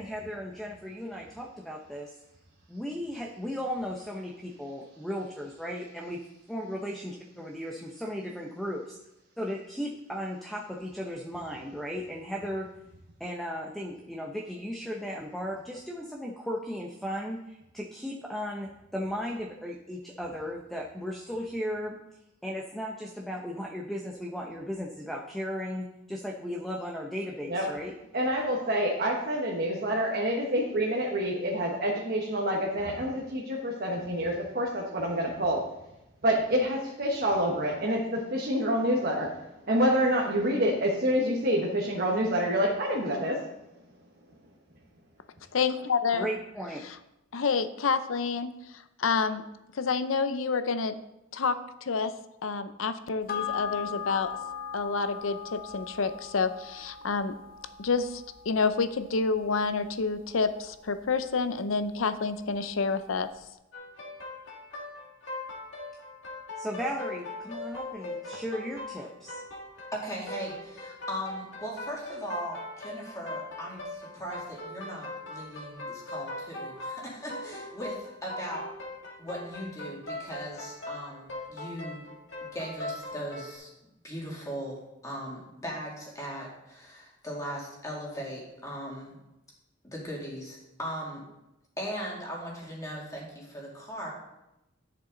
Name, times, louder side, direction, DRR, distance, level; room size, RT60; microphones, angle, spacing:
voice 1, 0.0-2.2 2.7-6.2 6.5-9.0 9.4-12.7 13.2-22.0 22.4-27.9 46.1-46.8 66.6-69.4, equal, ahead, 0 dB, 0.7 m, -36 dB
voice 2, 28.1-35.6 36.2-39.3 39.7-43.4, equal, 50° right, -2 dB, 1.2 m, -27 dB
voice 3, 45.5-46.3 47.3-48.5 49.0-49.4 49.7-51.0 51.3-52.1 52.4-54.3 54.7-57.3 57.8-63.3, left 4 dB, 90° left, 12 dB, 0.6 m, -28 dB
sound 1, 53.3-62.0 62.4-62.5, left 8 dB, 45° left, 0.6 m, -40 dB
sound 2, 63.7-83.5, left 2 dB, 65° left, 2.3 m, -40 dB
voice 4, 69.9-78.6 79.2-82.0 82.5-83.7 84.0-89.2 89.8-91.2 91.8-94.1, equal, 15° left, -4 dB, 2.5 m, -38 dB
11.0 x 6.8 x 3.9 m, 0.91 s
head